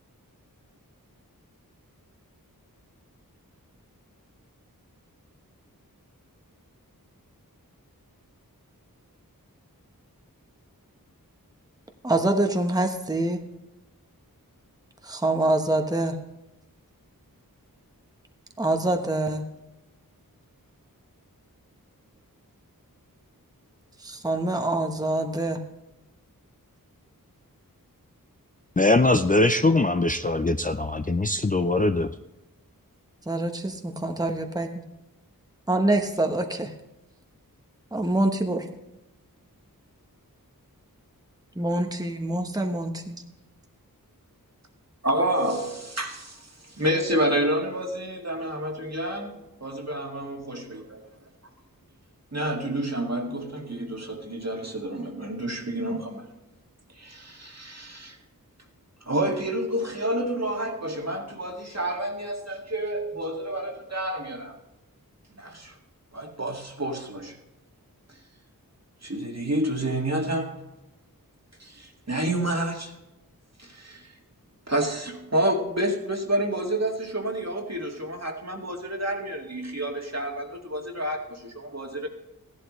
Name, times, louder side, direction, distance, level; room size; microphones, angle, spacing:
voice 1, 12.0-13.4 15.0-16.2 18.6-19.4 24.0-25.6 33.3-34.7 35.7-36.7 37.9-38.6 41.6-43.2, right 2 dB, 10° right, 1.0 m, -25 dB
voice 2, 28.8-32.1, left 2 dB, 25° left, 0.5 m, -22 dB
voice 3, 45.0-51.0 52.3-56.3 57.0-58.2 59.1-64.5 65.4-65.7 66.1-67.4 69.0-70.5 71.6-72.9 73.6-74.1 74.7-82.1, right 1 dB, 45° right, 2.0 m, -29 dB
15.0 x 11.5 x 3.1 m
wide cardioid pair, 45°, 36 cm